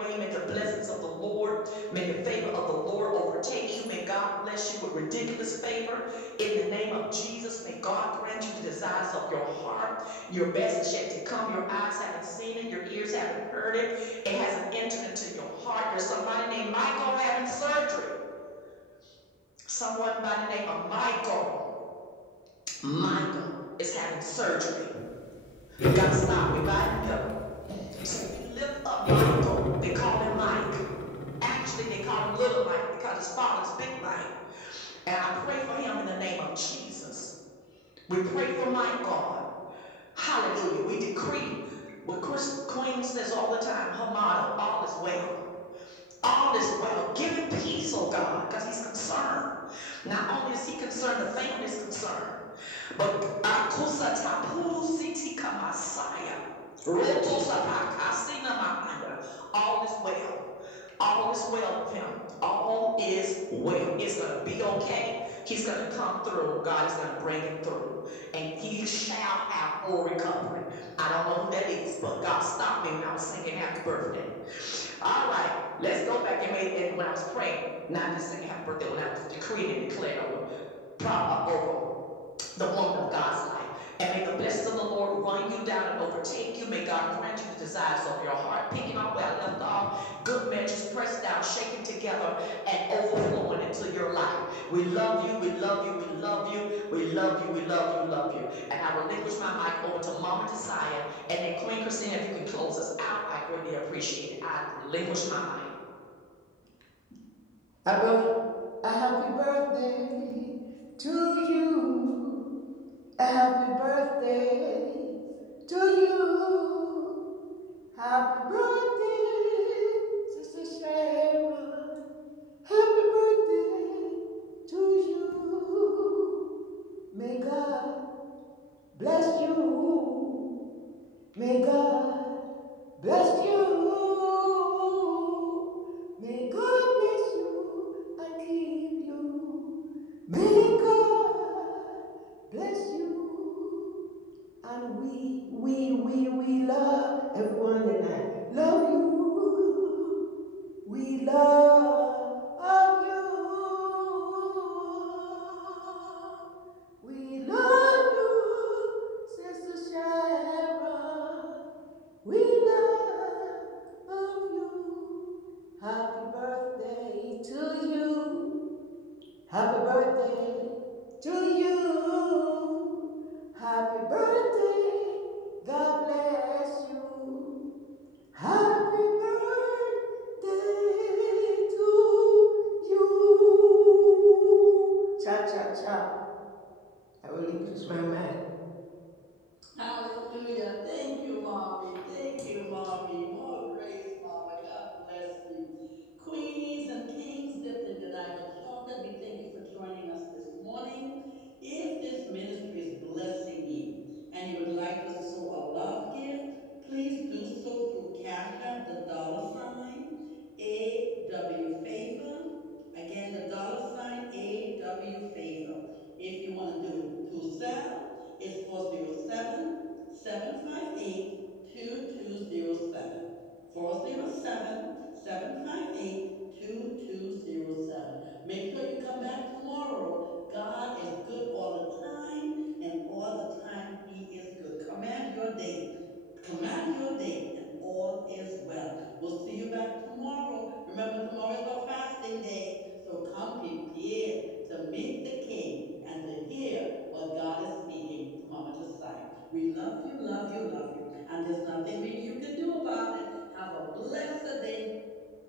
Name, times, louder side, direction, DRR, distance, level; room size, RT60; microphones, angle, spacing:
voice 1, 0.0-18.1 19.0-19.1 19.6-21.6 22.8-25.0 25.7-27.3 27.7-30.8 31.4-37.3 38.1-39.4 39.7-45.4 45.7-56.4 56.8-60.3 60.6-62.1 62.4-75.5 75.8-80.6 81.0-81.8 82.5-105.7, equal, 20° left, -5 dB, 1.3 m, -30 dB
sound 1, 25.8-27.3 27.6-28.4 29.0-32.3, left 1 dB, 70° left, 0.7 m, -29 dB
voice 2, 107.8-108.3 108.8-110.5 111.0-112.4 113.2-115.2 115.7-117.2 118.0-120.0 120.3-122.1 122.6-124.1 124.7-126.5 127.1-128.0 128.9-130.6 131.4-132.4 133.0-135.6 136.2-137.9 138.2-139.7 140.3-142.0 142.5-143.9 144.6-148.2 148.5-150.2 150.9-152.3 152.6-156.5 157.0-158.9 159.4-161.6 162.2-163.7 164.1-165.3 165.8-168.5 169.5-170.8 171.2-173.0 173.5-175.2 175.6-177.6 178.3-179.9 180.4-182.5 182.8-184.9 185.2-186.0 187.2-188.3, equal, 20° right, -3 dB, 1.1 m, -26 dB
voice 3, 189.7-195.6 196.2-204.0 204.3-206.4 206.8-210.1 210.6-212.5 212.9-215.8 216.2-218.1 218.4-219.8 220.1-221.2 221.6-223.2 223.7-224.9 225.2-226.2 226.5-235.8 236.4-242.7 243.0-244.4 244.7-249.2 249.5-254.8, equal, 70° right, -11 dB, 1.5 m, -36 dB
5.8 x 3.3 x 5.2 m, 2.2 s
head